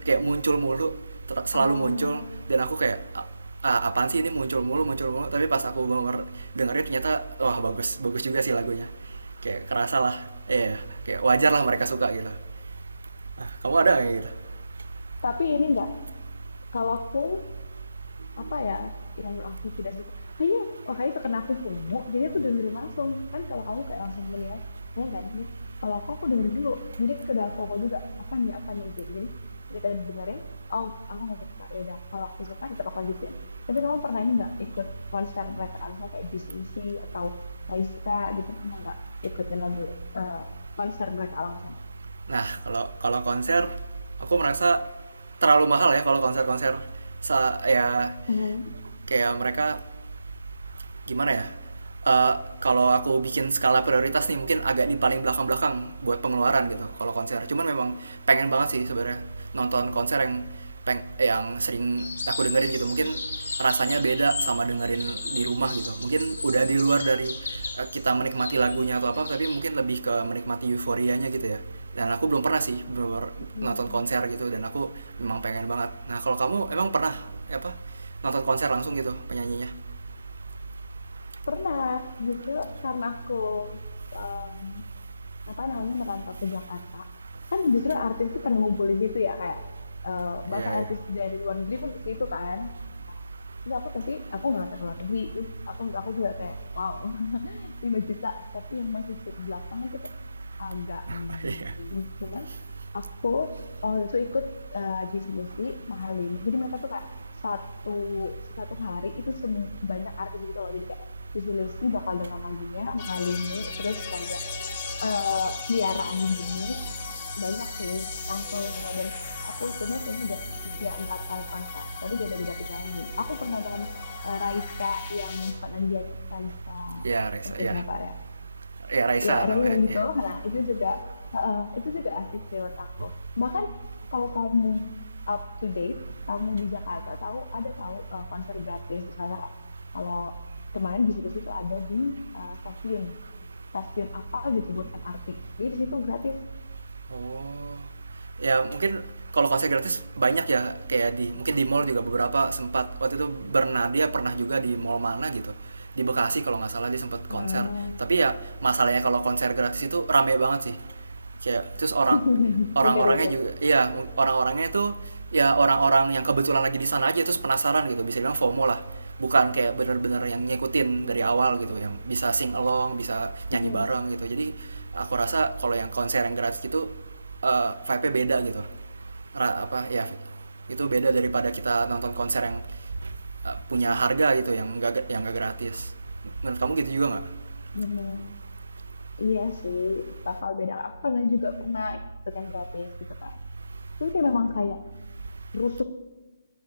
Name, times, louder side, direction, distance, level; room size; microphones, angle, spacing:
voice 1, 0.1-0.9 1.3-2.2 2.5-3.2 3.6-6.2 6.6-8.9 9.4-10.2 10.5-10.8 11.1-12.3 13.6-14.2 18.4-18.5 42.3-43.7 44.3-44.8 45.4-46.8 47.3-48.1 49.1-49.8 51.1-51.5 52.1-58.0 58.3-59.2 59.5-60.4 60.9-63.2 63.6-67.3 67.8-71.6 72.0-73.3 73.6-74.9 75.2-77.2 77.5-77.7 78.2-79.7 90.5-90.9 101.1-101.2 101.4-101.7 127.0-127.8 128.9-130.0 147.1-147.8 148.4-149.0 149.3-155.4 156.0-157.7 158.0-158.4 158.6-160.7 161.5-162.2 162.8-164.9 165.3-168.8 169.2-174.5 174.9-176.9 177.4-178.6 179.4-180.1 180.7-182.6 183.5-185.7 186.4-187.2, right 4 dB, 85° right, 0.5 m, -24 dB
voice 2, 1.5-2.3 15.2-15.9 16.7-17.4 18.4-20.0 20.4-24.6 25.0-25.5 25.8-28.0 28.3-29.3 29.7-30.4 30.7-33.3 33.7-34.9 35.1-37.3 37.7-39.0 39.2-40.5 40.8-41.8 48.3-48.7 73.5-74.1 81.5-83.8 84.1-84.8 85.5-87.0 87.5-89.6 90.0-92.7 93.7-100.0 100.6-102.5 102.9-103.5 103.8-104.4 104.7-107.0 107.4-110.9 111.3-114.4 115.0-116.8 117.4-119.1 119.4-120.4 120.6-123.9 124.2-127.0 127.4-128.1 129.2-131.0 131.3-133.7 134.1-134.9 135.3-136.0 136.3-139.5 139.9-140.3 140.7-143.1 143.7-146.3 157.3-158.1 162.1-163.3 173.6-173.9 187.7-188.3 189.2-192.0 192.3-192.9 193.2-193.4 194.0-194.8 195.5-195.8, left 4 dB, 60° left, 0.6 m, -29 dB
sound 1, 62.0-69.6, left 4 dB, 85° left, 2.0 m, -35 dB
sound 2, 113.0-125.5, left 6 dB, 30° left, 1.5 m, -38 dB
21.0 x 7.1 x 3.9 m
hypercardioid pair, 180°, 0 cm